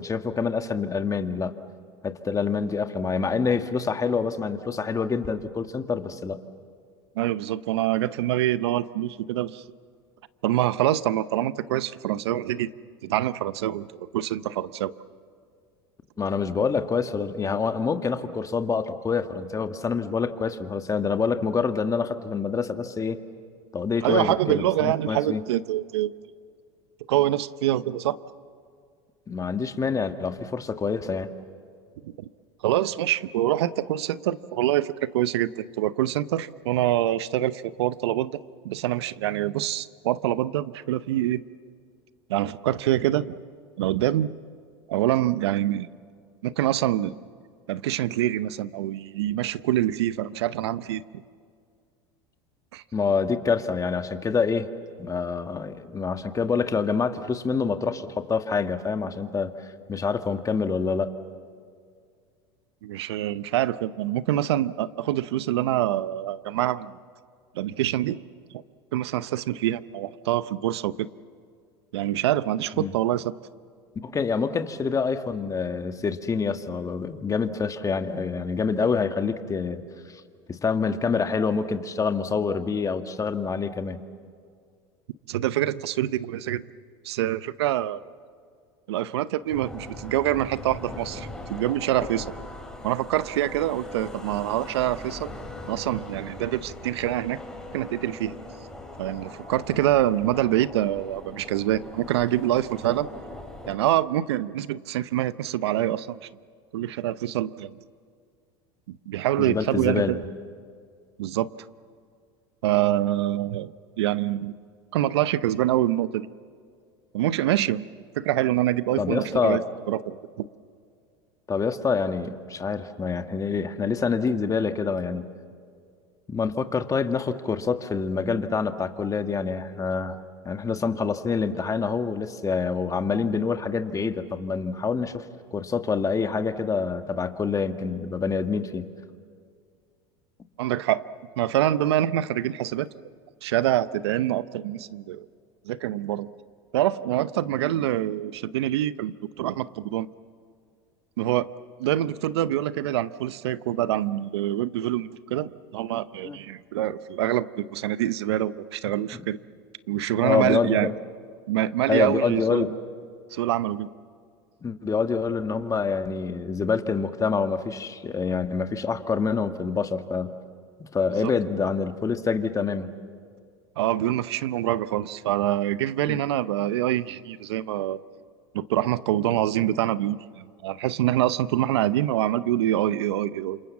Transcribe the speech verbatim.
شايفه كمان اسهل من الالماني. لا، حته الالمان دي قافله معايا، مع ان هي فلوسها حلوه، بسمع ان فلوسها حلوه جدا في الكول سنتر، بس لا. ايوه بالظبط، وانا جت في دماغي اللي هو الفلوس وكده بس. طب ما خلاص، طب ما طالما انت كويس في الفرنساوي ما تيجي تتعلم فرنساوي وتبقى كول سنتر فرنساوي. ما انا مش بقول لك كويس في يعني، هو ممكن اخد كورسات بقى تقويه فرنساوي، بس انا مش بقول لك كويس في الفرنساوي ده، انا بقول لك مجرد ان انا اخدته في المدرسه بس، ايه، تقضيه ايوه واجب حابب كده، بس اللغه انا مش يعني، كويس حابب ت- فيه. ت- ت- تقوي نفسك فيها وكده، صح؟ ما عنديش مانع لو في فرصه كويسه يعني. خلاص ماشي، وروح انت كول سنتر، والله فكره كويسه جدا تبقى كول سنتر، وانا اشتغل في حوار طلبات ده. بس انا مش يعني، بص حوار طلبات ده المشكله فيه ايه؟ يعني فكرت فيها كده انا قدام. اولا يعني ممكن اصلا الابلكيشن يتلغي مثلا او يمشي كل اللي فيه، فانا مش عارف انا هعمل فيه ايه. ما دي الكارثه يعني، عشان كده ايه، ما ما عشان كده بقول لك لو جمعت فلوس منه ما تروحش تحطها في حاجه، فاهم، عشان انت مش عارف هو مكمل ولا لا. مش مش عارف يا ابني، انا ممكن مثلا اخد الفلوس اللي انا اجمعها من الابلكيشن دي، ممكن مثلا استثمر فيها او احطها في البورصه وكده. يعني مش عارف، ما عنديش خطه مم. والله ثابته. ممكن يعني ممكن تشتري بيها ايفون آه، تلتاشر يس، هو جامد فشخ يعني، يعني جامد قوي، هيخليك ت- تستعمل كاميرا حلوه، ممكن تشتغل مصور بيه او تشتغل من عليه كمان. تصدق فكره التصوير دي كويسه جدا، بس فكره الايفونات يا ابني مش بتتجاب غير من حته واحده في مصر، بتتجاب من شارع فيصل. وانا فكرت فيها كده، قلت طب ما انا هروح شارع فيصل، أنا اصلا يعني ده ب ستين خناقه هناك ممكن اتقتل فيها. فيعني لو فكرت كده المدى البعيد آه، ابقى مش كسبان، ممكن اجيب الايفون فعلا. يعني اه ممكن نسبه تسعين في المية تنصب عليا اصلا، عشان كل شارع فيصل بيحاولوا زباله يكسبوا يعني وكده. الزباله. بالظبط. ف يعني ممكن ما اطلعش كسبان قوي من النقطه دي. ممكن ماشي، فكره حلوه ان انا اجيب طب ايفون يا واشتغل اي اسطى فوتوغرافر. طب يا اسطى يعني مش عارف، ما يعني ليه- احنا ليه صناديق زباله كده يعني؟ ما نفكر طيب ناخد كورسات في المجال بتاعنا بتاع الكليه دي يعني، احنا يعني احنا لسه مخلصين الامتحان اهو ولسه وعمالين بنقول حاجات بعيده، طب ما نحاول نشوف كورسات ولا اي حاجه كده تبع الكليه، يمكن نبقى بني ادمين فيه. عندك حق، احنا فعلا بما ان احنا خريجين حاسبات، الشهاده هتدعمنا اكتر من الناس اللي بتذاكر من بره. تعرف انا اكتر مجال شدني ليه كان الدكتور احمد قبضان. هو دايما الدكتور ده بيقول لك ابعد عن الفول ستاك وابعد عن الويب ديفلوبمنت وكده، هما يعني في الأ- في الاغلب بيبقوا صناديق الزباله وما بيشتغلوش وكده، والشغلانه اه مال بيقعد يعني ما- ماليه ايوه بيقعد قوي سوق يقول سوق العمل وكده. بيقعد يقول ان هم يعني زباله المجتمع، وما فيش يعني ما فيش احقر منهم في البشر، ف بالظبط. فابعد عن الفول ستاك دي تماما. اه بيقول ما فيش منهم راجع خالص، فجه في بالي ان انا ابقى اي اي انجينير زي ما دكتور احمد قبضان العظيم بتاعنا بيقول. يعني هنحس ان احنا اصلا طول ما احنا قاعدين هو عمال بيقول اي اي اي اي اي اي.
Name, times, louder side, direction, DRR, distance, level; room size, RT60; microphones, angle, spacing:
voice 1, 0.0-1.6 2.0-6.4 16.2-23.2 23.7-25.4 29.3-31.3 52.9-54.7 55.0-59.5 59.9-61.1 72.8-72.9 74.0-79.8 80.5-84.0 109.4-110.2 119.0-119.6 121.5-125.2 126.3-135.3 135.5-138.9 156.2-156.4 159.1-159.3 160.2-160.9 161.9-162.7 164.6-170.3 170.8-173.0 176.1-176.2, left 5 dB, 25° left, 8 dB, 1.8 m, -26 dB
voice 2, 7.2-9.6 10.4-12.7 13.0-14.9 24.0-26.1 27.1-28.2 32.0-32.3 32.6-38.4 38.6-41.4 42.3-43.4 43.8-44.3 44.9-45.9 46.4-47.1 47.7-51.0 52.7-52.8 62.8-66.9 67.5-68.2 68.9-71.1 71.9-73.3 85.3-86.6 87.0-88.0 88.9-92.3 92.8-95.3 95.7-97.4 97.7-98.4 99.0-103.1 103.7-106.2 106.7-107.8 108.9-110.2 111.2-111.5 112.6-114.5 114.9-116.3 117.1-117.9 118.2-119.6 119.9-120.5 140.6-141.0 141.4-142.9 143.4-145.3 145.6-146.3 146.7-150.1 151.2-151.5 151.8-159.4 159.9-160.9 161.5-162.7 163.3-163.9 171.1-171.3 173.8-178.0 178.5-183.6, right 13 dB, 80° right, 17 dB, 0.8 m, -25 dB
sound 1, 89.5-103.8, left 1 dB, 5° left, 5.9 m, -40 dB
29.0 x 27.0 x 7.3 m, 2.2 s
hypercardioid pair, 90°, 14 cm